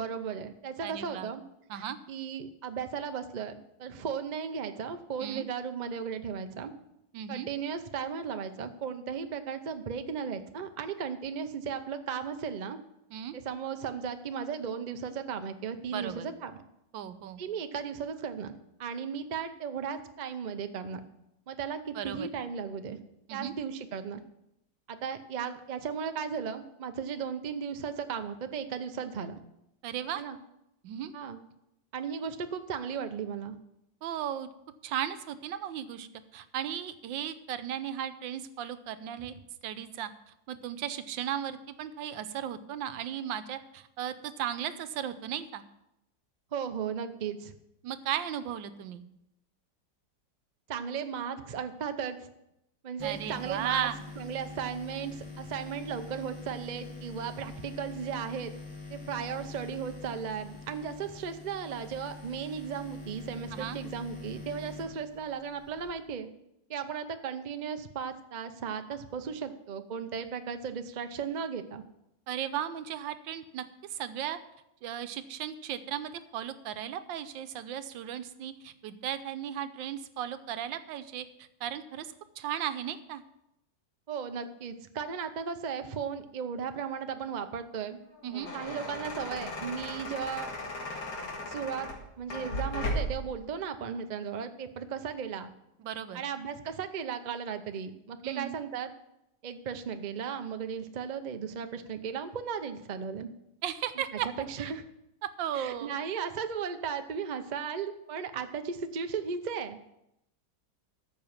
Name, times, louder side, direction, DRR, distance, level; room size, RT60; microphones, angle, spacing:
voice 1, 0.0-1.4 1.7-1.8 2.1-6.7 7.3-12.8 13.3-16.5 17.4-18.5 18.8-21.0 21.5-23.0 23.3-24.2 24.9-29.4 30.2-30.4 31.1-31.4 31.9-33.5 46.5-47.5 50.7-52.3 52.8-53.9 54.2-58.5 58.9-66.3 66.7-71.8 84.1-88.0 88.5-90.5 91.5-91.9 92.2-95.5 96.1-98.9 99.4-103.3 104.2-104.8 105.5-109.8, right 7 dB, 70° right, 8 dB, 0.4 m, -36 dB
voice 2, 0.8-1.3 1.7-2.0 5.2-5.5 7.1-7.5 13.1-13.4 15.9-16.3 16.9-17.4 21.9-22.3 23.3-23.5 29.8-30.2 30.8-31.1 34.0-34.5 34.8-39.3 39.6-40.1 40.5-45.6 47.8-49.0 53.0-54.0 63.5-63.8 72.3-74.4 74.8-81.3 81.6-83.2 88.2-88.5 95.8-96.2 98.2-98.6 103.6-104.3 104.6-104.7 105.4-105.9, right 10 dB, 85° right, 12 dB, 1.5 m, -36 dB
sound 1, 53.0-65.9, left 3 dB, 80° left, 2.6 m, -45 dB
sound 2, 88.1-93.3, left 1 dB, 60° left, 2.6 m, -36 dB
14.0 x 5.5 x 7.2 m, 0.84 s
omnidirectional pair, 2.0 m